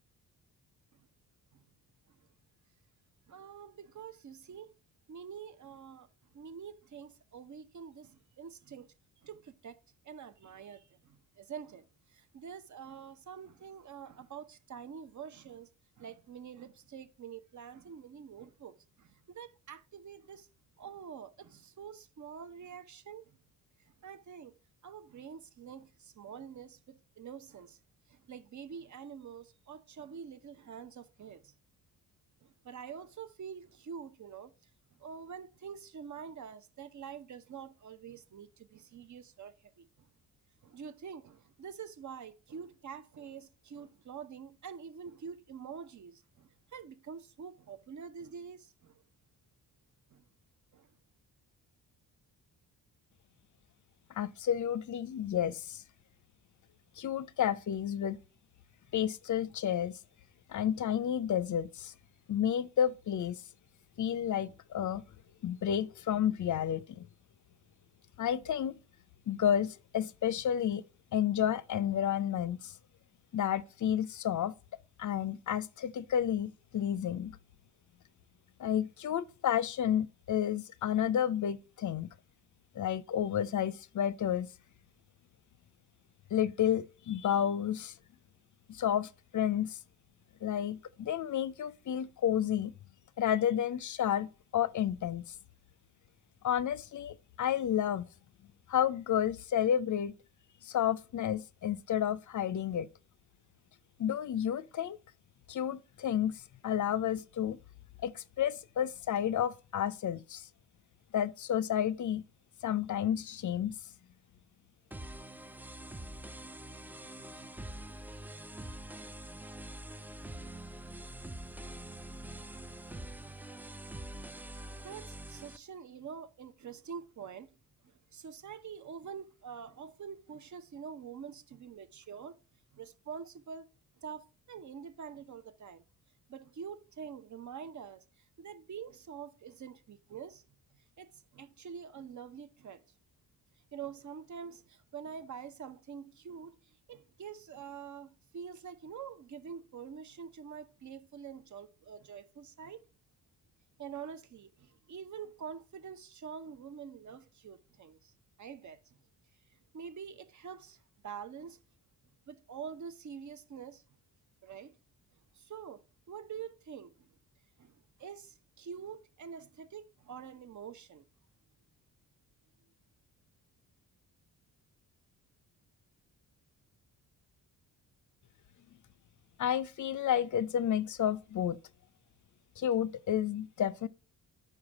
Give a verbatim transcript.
Uh, because you see, many uh, many things awaken this instinct to protect and admire them, isn't it? There's uh, something uh, about tiny versions like mini lipstick, mini plants, and mini notebooks that activate this. Oh, it's so small reaction. I think our brains link smallness with innocence, like baby animals or chubby little hands of kids. But I also feel cute, you know, uh, when things remind us that life does not always need to be serious or heavy. Do you think this is why cute cafes, cute clothing, and even cute emojis have become so popular these days? Absolutely, yes. Cute cafes with pastel chairs and tiny deserts make the place feel like a break from reality. I think girls especially enjoy environments that feel soft and aesthetically pleasing. Like cute fashion is another big thing, like oversized sweaters, little bows, soft prints, like they make you feel cozy rather than sharp or intense. Honestly, I love how girls celebrate softness instead of hiding it. Do you think cute things allow us to express a side of ourselves that society sometimes shames? That's such an you know interesting point. Society often uh, often pushes you know women to be mature, responsible, tough, and independent all the time. But cute thing remind us that being soft isn't weakness. It's actually a lovely trait. You know, sometimes when I buy something cute, it gives uh, feels like you know giving permission to my playful and jo- uh, joyful side. And honestly, even confident, strong women love cute things. I bet. Maybe it helps balance with all the seriousness, right? So, what do you think? Is cute an aesthetic or an emotion? I feel like it's a mix of both. Cute is definitely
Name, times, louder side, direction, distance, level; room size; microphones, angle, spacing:
voice 1, 3.3-4.7 5.1-6.1 6.3-9.8 10.0-11.8 12.1-15.7 16.0-20.5 20.8-23.4 24.0-24.6 24.8-27.8 28.1-31.5 32.4-34.5 35.0-40.1 40.6-49.0 50.1-50.2 50.7-50.9 120.4-120.6 121.6-121.8 122.2-122.4 122.9-123.0 124.1-127.6 128.1-132.4 132.7-133.7 134.0-135.8 136.3-138.0 138.4-140.4 141.0-142.8 143.7-152.8 153.8-158.1 158.4-159.0 159.7-160.8 161.0-161.6 162.3-163.8 164.4-164.8 165.3-167.1 167.6-171.0, right 7 dB, 45° right, 0.8 m, -46 dB
voice 2, 54.2-55.8 57.0-58.2 58.9-60.0 60.5-61.9 62.3-63.4 64.0-65.0 65.4-67.1 68.2-68.8 69.3-70.8 71.1-72.7 73.3-74.5 75.0-77.4 78.6-82.1 82.8-84.5 86.3-87.9 88.7-89.8 90.4-92.7 93.2-95.3 96.4-98.1 98.7-100.1 100.6-102.9 104.0-105.0 105.5-107.6 108.0-110.5 111.1-112.2 112.6-113.8 179.4-181.6 182.6-183.9, left 10 dB, 45° left, 0.6 m, -31 dB
Heavy Dance Loop, 114.9-125.6, right 1 dB, 5° right, 0.3 m, -45 dB
4.9 x 4.5 x 6.0 m
cardioid pair, 70°, 41 cm